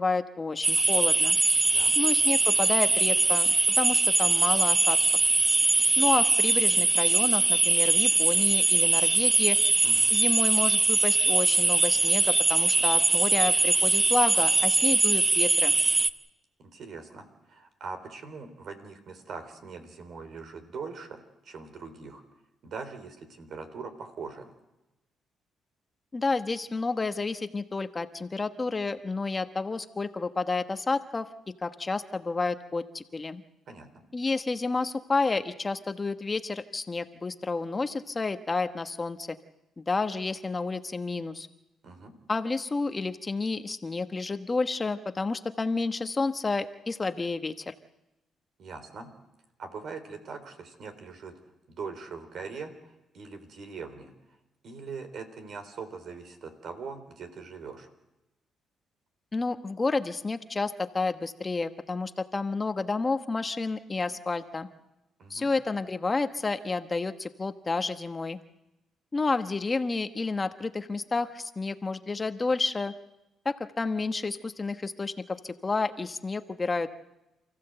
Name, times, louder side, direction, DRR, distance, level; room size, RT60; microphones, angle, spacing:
voice 1, 0.0-1.4 1.9-5.0 6.0-9.6 10.1-15.7 26.1-31.3 31.6-33.4 34.1-39.4 39.8-41.5 42.3-47.7 59.3-64.7 65.3-68.4 69.1-72.9 73.4-76.9, left 3 dB, 25° left, 9 dB, 1.1 m, -30 dB
sound 1, 0.6-16.1, right 2 dB, 20° right, 0.9 m, -22 dB
voice 2, 9.8-10.1 16.6-22.2 22.6-24.5 33.7-33.9 41.8-42.1 48.6-49.1 49.6-51.3 51.7-54.1 54.6-57.9 65.2-65.5, right 4 dB, 60° right, 8 dB, 3.8 m, -41 dB
28.0 x 15.0 x 7.9 m, 0.97 s
cardioid pair, 90°, 0 cm